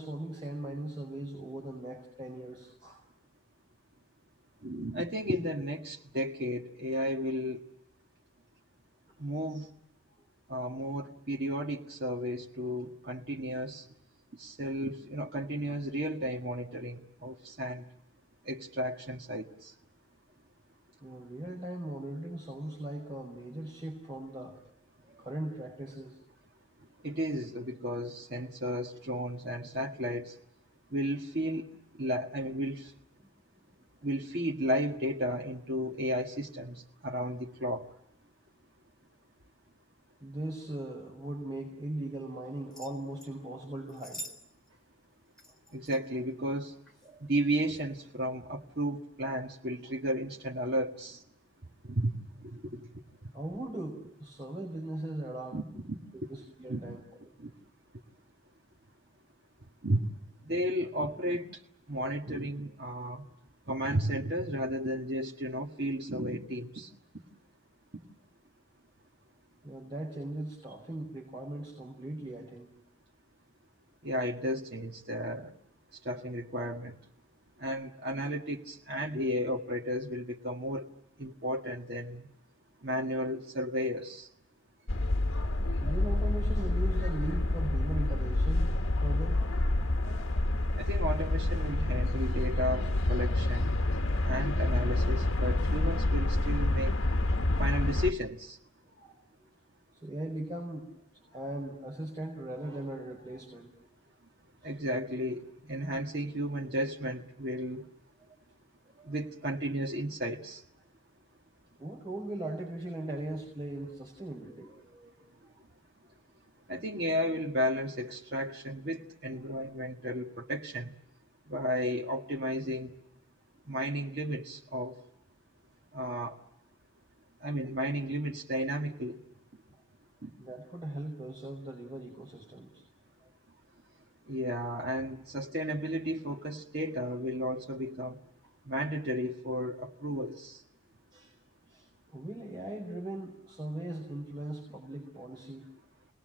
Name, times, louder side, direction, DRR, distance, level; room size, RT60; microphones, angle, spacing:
voice 1, 0.0-3.0 21.0-24.6 25.0-26.2 34.0-34.1 40.2-44.2 47.0-47.2 53.3-55.6 56.3-57.3 69.6-72.7 84.9-85.0 85.8-89.4 94.1-94.3 98.9-99.1 99.4-99.5 100.0-101.0 101.3-103.7 104.6-104.7 108.9-109.2 111.8-115.3 130.4-132.8 133.2-133.3 141.1-141.3 141.7-145.7, right 1 dB, 25° right, -2 dB, 5.4 m, -39 dB
voice 2, 4.6-7.6 9.2-9.7 10.5-13.9 14.4-17.9 18.5-19.7 27.0-30.4 30.9-31.7 31.9-32.9 34.0-37.9 45.7-46.7 47.3-51.2 51.8-52.9 55.5-56.0 56.7-56.9 57.4-57.5 59.8-60.1 60.4-61.5 61.9-63.2 63.7-66.9 74.0-75.5 76.0-77.0 77.6-80.9 81.2-82.3 82.8-84.3 90.7-93.8 94.2-97.0 97.6-98.6 104.6-107.8 109.0-110.6 116.7-120.9 121.5-122.9 123.7-125.0 125.9-126.4 127.4-129.2 130.2-130.3 134.3-138.2 138.7-140.6, equal, 50° right, -1 dB, 1.8 m, -33 dB
sound 1, 42.7-43.3 43.9-44.4 44.7-44.8 45.4-46.0 46.8-47.1 47.7-47.8, equal, ahead, 3.7 m, -46 dB
sound 2, 84.9-98.1, left 1 dB, 85° left, 1.2 m, -28 dB
29.0 x 21.0 x 7.7 m, 0.84 s
head